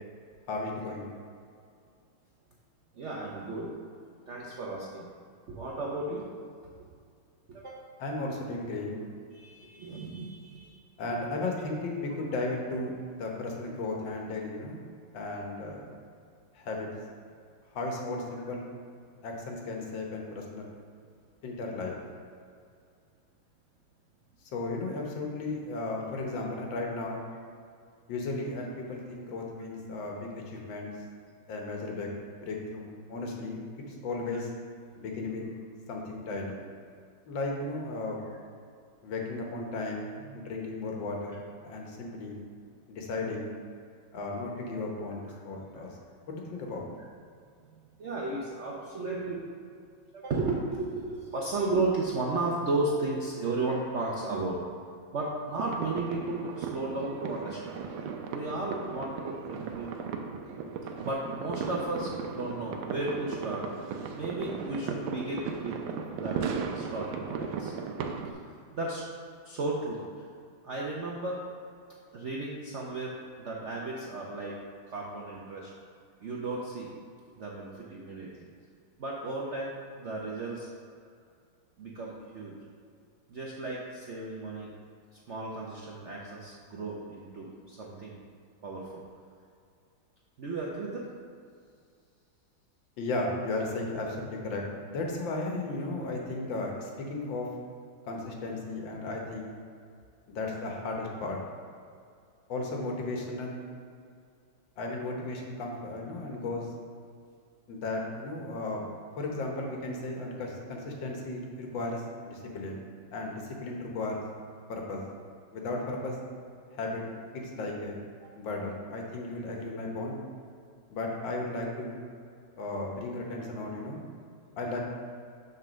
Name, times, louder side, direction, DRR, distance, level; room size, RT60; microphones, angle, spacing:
voice 1, 0.5-1.1 8.0-8.9 11.0-12.9 13.2-14.8 15.1-15.8 16.6-16.9 17.7-18.7 19.2-20.7 21.4-21.9 24.5-27.2 28.1-30.9 31.5-32.1 32.4-33.6 33.9-34.5 35.0-35.4 35.9-36.6 37.3-38.2 39.0-42.4 42.9-43.5 44.1-45.9 46.3-46.8 93.0-97.5 98.1-99.5 100.3-101.4 102.5-103.6 104.8-106.7 107.7-108.8 109.2-112.8 113.1-113.3 113.6-114.2 114.7-115.0 115.5-116.2 116.7-117.0 117.3-118.0 118.4-120.2 120.9-122.0 122.6-124.0 124.6-124.8, left 2 dB, 75° left, 0 dB, 1.7 m, -35 dB
voice 2, 2.9-3.7 4.3-5.1 5.5-6.3 7.5-7.8 9.3-10.8 34.3-34.4 48.0-49.5 50.1-54.6 55.1-57.8 58.3-59.9 61.0-63.7 64.1-65.8 66.1-66.4 66.7-67.7 68.7-69.0 69.4-70.3 70.6-71.4 72.1-74.6 74.9-75.7 76.2-76.9 77.4-78.5 79.0-80.7 81.8-82.5 83.3-84.7 85.3-88.2 88.6-89.0 90.4-91.1 118.2-118.3, right 2 dB, 65° right, -3 dB, 0.7 m, -34 dB
sound 1, 55.6-68.3, right 6 dB, 90° right, 1.4 m, -36 dB
6.8 x 3.7 x 6.1 m, 2.3 s
omnidirectional pair, 2.1 m